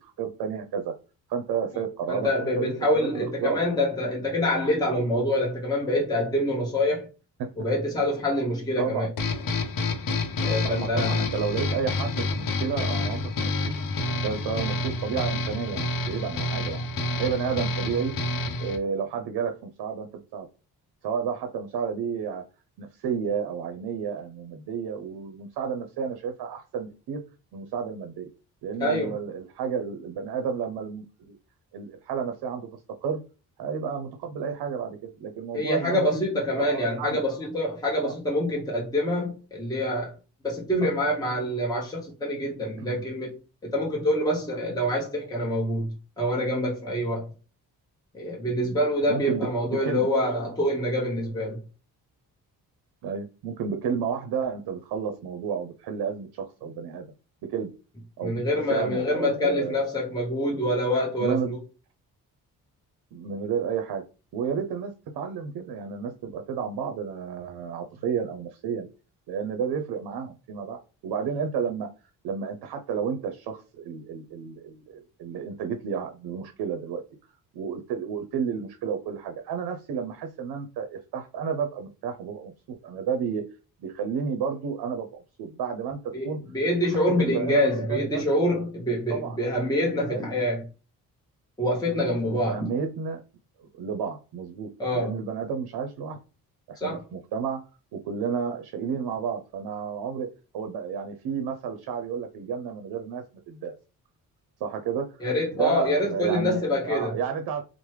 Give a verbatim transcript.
اختار التانية كذا، فانت سايب فانت قرارك ب- وبتاخد بتحاول انت بالظبط. كمان، ده انت انت كده عليت على الموضوع ده، انت كمان بقيت تقدم له نصايح وبقيت تساعده في حل المشكله طبعا. كمان. آه، طبعا فانت طبعا، انت لو لقيت اي حد في مشكله او عنده في مشكله، ده ده المفروض طبيعه انسانيه مش بعيد عن حاجه يعني. اي بني ادم طبيعي، آه، لو حد جالك في مساعده انت بتساعده، سواء بقى حتى المساعده دي نفسيه او عينيه او ماديه. والمساعده النفسيه انا شايفها احسن بكتير من المساعده الماديه، لان ال- ايوه. الحاجه البني ادم لما ال- ال- الحاله النفسيه عنده تستقر هيبقى متقبل اي حاجه بعد كده. لكن الموضوع هي حاجه المادي بسيطه لا كمان، خلاص، يعني حاجه عدى. بسيطه، حاجه اه. بسيطه ممكن تقدمها، اللي هي بس بتفرق صح. معاه مع ال- مع الشخص التاني جدا، اللي هي كلمه انت ممكن تقول له بس لو عايز تحكي انا موجود، او انا جنبك في اي وقت. بالنسبه له ده ممكن بيبقى بك- موضوع اللي بكلمه. هو طوق النجاه بالنسبه له. أيوة. ممكن بكلمة واحدة أنت بتخلص موضوع أو بتحل أزمة شخص أو بني آدم بكلمة، أو من غير ما من بابتسامة غير ما أو تكلف ب... نفسك مجهود ولا وقت ولا من فلوس. من غير أي حاجة. ويا ريت الناس تتعلم كده، يعني الناس تبقى تدعم بعض آه، عاطفيا أو نفسيا، لأن ده بيفرق معاهم فيما بعد. وبعدين أنت لما لما أنت حتى لو أنت الشخص ال- ال- ال- ال- اللي أنت جيت لي ع- بمشكلة دلوقتي، وقلت وقلت لي المشكله وكل حاجه، انا نفسي لما احس ان انت ارتحت انا ببقى مرتاح وببقى مبسوط. انا ده بي بيخليني برضو انا ببقى مبسوط بعد ما انت بي- تكون بيدي شعور حطيت البني ادم بالانجاز، التاني بيدي ده. شعور ب- ب- طبعا. باهميتنا في الحياه ووقفتنا جنب بعض. اهميتنا لبعض مظبوط، لان اه. البني ادم مش عايش لوحده، احنا صح. في مجتمع وكلنا شايلين مع بعض. فانا عمري هو بقى يعني في مثل شعبي يقول لك الجنه من غير ناس ما تداس، صح كده؟ يا ريت، اه، ده يا ريت كل الناس يعني تبقى اه كده. يعني انت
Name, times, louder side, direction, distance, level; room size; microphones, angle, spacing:
voice 1, 0.2-0.9 1.3-3.6 7.4-7.5 8.8-9.1 10.4-13.7 14.0-16.9 17.2-18.1 18.6-20.5 21.0-22.4 22.8-27.2 27.5-28.2 28.6-31.4 31.7-33.2 33.6-36.3 36.5-37.2 38.0-38.1 40.8-40.9 42.8-43.1 48.6-48.8 49.1-50.1 53.0-57.1 57.5-57.7 58.2-58.4 58.7-59.8 61.2-61.5 63.1-64.0 64.3-68.9 69.3-71.9 72.2-77.0 77.5-82.5 82.8-83.4 83.8-86.0 86.2-86.4 87.2-88.2 89.1-89.4 90.1-90.3 92.0-93.2 93.6-96.2 96.7-97.6 97.9-100.3 100.5-103.7 104.6-105.2 105.5-107.6, right 6 dB, 80° right, 0.5 m, -31 dB
voice 2, 2.1-7.1 7.6-9.1 10.4-11.3 28.8-29.1 35.5-40.1 40.4-43.3 43.6-47.3 48.1-51.6 58.2-61.6 86.1-90.6 91.6-92.7 94.8-95.1 96.8-97.0 105.2-107.2, left 1 dB, 10° left, 0.8 m, -26 dB
sound 1, 9.2-18.8, left 2 dB, 60° left, 0.6 m, -28 dB
3.0 x 2.1 x 3.1 m
cardioid pair, 90°, 38 cm